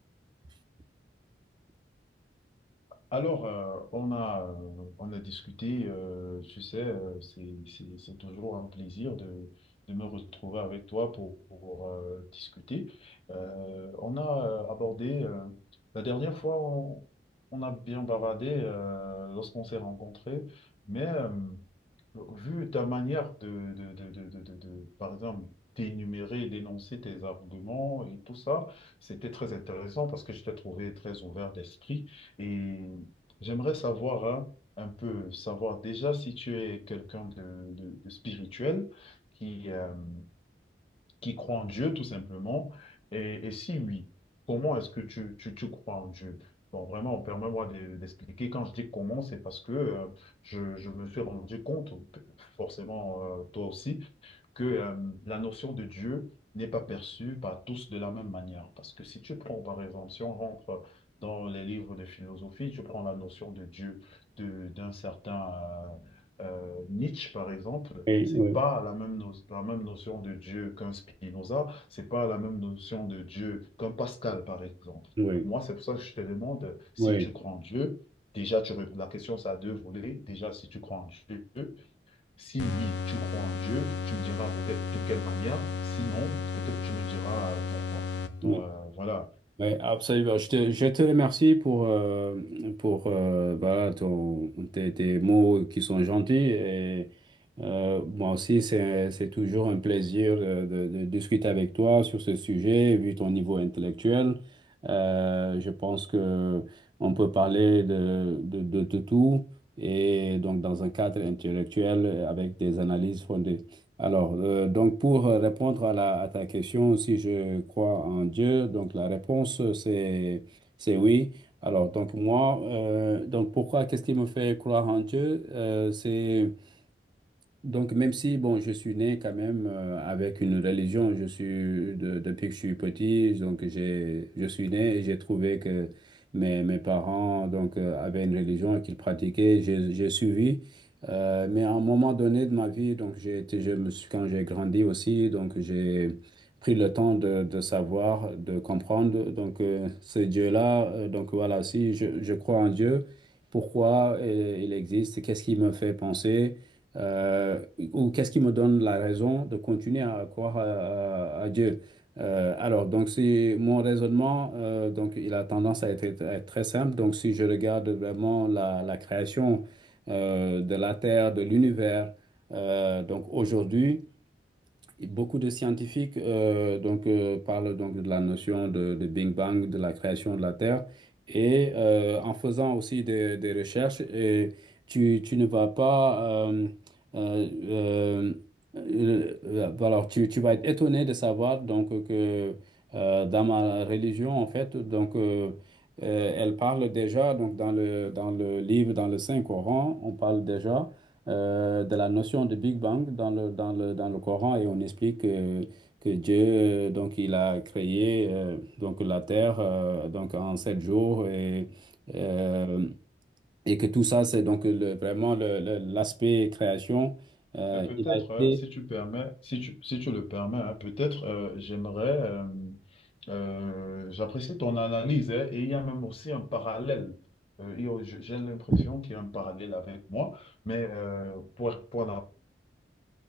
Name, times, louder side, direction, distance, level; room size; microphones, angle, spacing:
voice 1, 3.1-9.5 9.9-15.6 15.9-17.0 17.5-21.6 22.1-25.5 25.8-33.1 33.4-34.5 34.8-39.2 39.4-40.3 41.2-44.1 44.5-46.4 46.7-48.1 48.4-52.0 52.4-56.3 56.5-60.9 61.2-66.0 66.4-68.0 68.5-75.0 75.4-78.0 78.3-81.7 82.4-88.0 88.4-89.3 217.7-222.8 223.3-227.2 227.6-232.2, left 2 dB, 35° left, 0.6 m, -35 dB
voice 2, 68.1-68.6 75.2-75.5 77.0-77.3 88.4-88.6 89.6-97.1 97.6-104.4 104.8-106.7 107.0-109.4 109.8-113.6 114.0-120.4 120.8-121.3 121.6-126.5 127.6-135.9 136.3-140.6 141.0-146.2 146.6-153.0 153.5-156.6 156.9-161.8 162.2-169.6 170.1-172.1 172.5-174.0 175.0-180.8 181.3-184.5 184.9-186.7 187.1-188.4 188.7-192.6 192.9-195.5 196.0-200.9 201.3-205.7 206.0-211.7 212.1-212.9 213.7-217.1 217.5-218.6 228.7-228.9, right 2 dB, 25° right, 0.3 m, -27 dB
sound 1, 82.6-88.7, left 5 dB, 75° left, 0.4 m, -33 dB
4.6 x 2.1 x 4.1 m
head